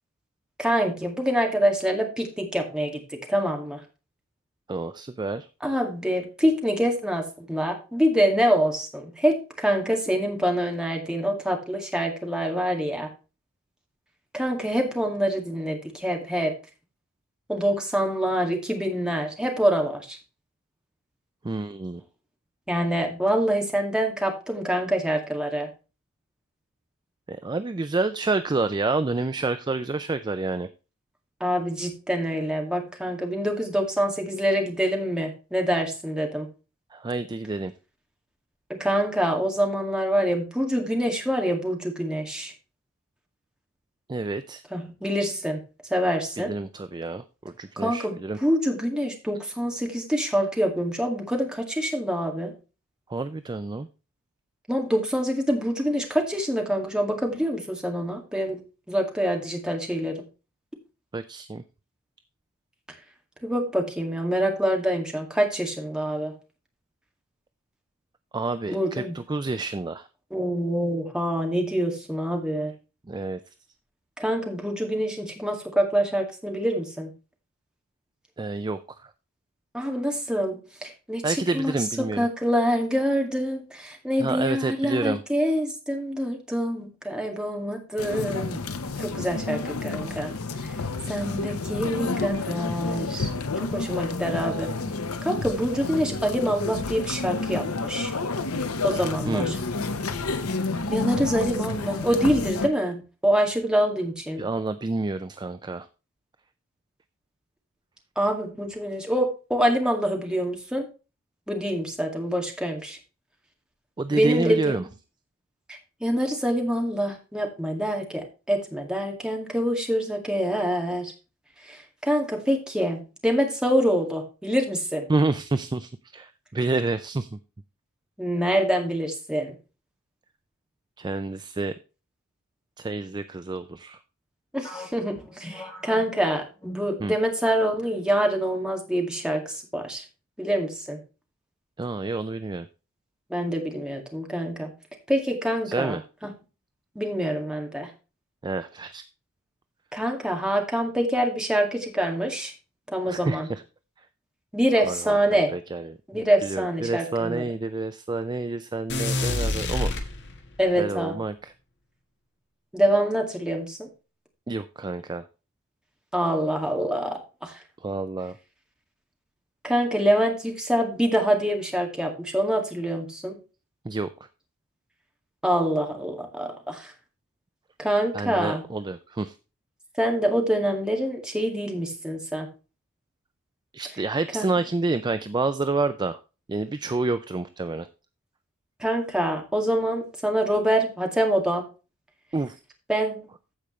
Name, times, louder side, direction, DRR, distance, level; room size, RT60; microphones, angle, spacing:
voice 1, 0.6-3.0 3.3-3.8 5.6-13.1 14.3-16.5 17.5-20.2 22.7-25.7 31.4-36.5 38.7-42.5 44.7-45.6 45.9-46.5 47.8-52.5 54.7-58.6 58.9-60.2 63.4-66.3 68.6-69.2 70.3-72.7 74.2-77.1 79.7-81.7 82.2-88.6 89.0-90.3 90.6-90.7 91.1-93.3 93.6-94.7 95.2-98.1 98.8-99.6 100.9-104.4 108.2-110.9 111.5-113.0 114.1-114.7 115.7-121.1 121.6-125.1 128.2-129.6 134.5-140.0 140.4-141.0 143.3-144.7 145.1-146.0 147.0-147.9 149.9-152.5 152.9-153.5 154.5-155.5 156.1-157.4 160.6-161.2 162.7-163.9 166.1-167.6 169.6-173.4 175.4-176.9 177.8-178.6 180.0-182.5 184.3-184.5 188.8-191.6 192.9-193.2, equal, 5° right, 1 dB, 2.0 m, -25 dB
voice 2, 4.7-5.5 21.4-22.0 27.3-30.7 36.9-37.7 44.1-44.6 46.4-48.4 53.1-53.9 61.1-61.6 68.3-70.1 73.1-73.4 78.4-79.1 81.2-82.3 84.2-85.2 99.3-99.6 104.4-105.9 114.0-114.8 125.1-127.4 131.0-131.7 132.8-134.0 137.0-137.1 141.8-142.7 145.7-146.0 148.4-149.1 153.1-153.6 154.8-156.0 156.4-159.9 160.8-161.5 164.5-165.3 167.8-168.3 173.8-174.1 178.1-179.4 183.7-186.2 186.5-187.9 192.3-192.6, right 3 dB, 20° right, 11 dB, 0.4 m, -28 dB
sound 1, 88.0-102.7, left 3 dB, 75° left, 1.0 m, -30 dB
sound 2, 134.6-137.5 137.8-138.0 138.7-139.1, left 1 dB, 15° left, 2.4 m, -42 dB
sound 3, 158.9-160.7, left 2 dB, 55° left, 1.5 m, -27 dB
15.0 x 5.1 x 3.1 m, 0.31 s
head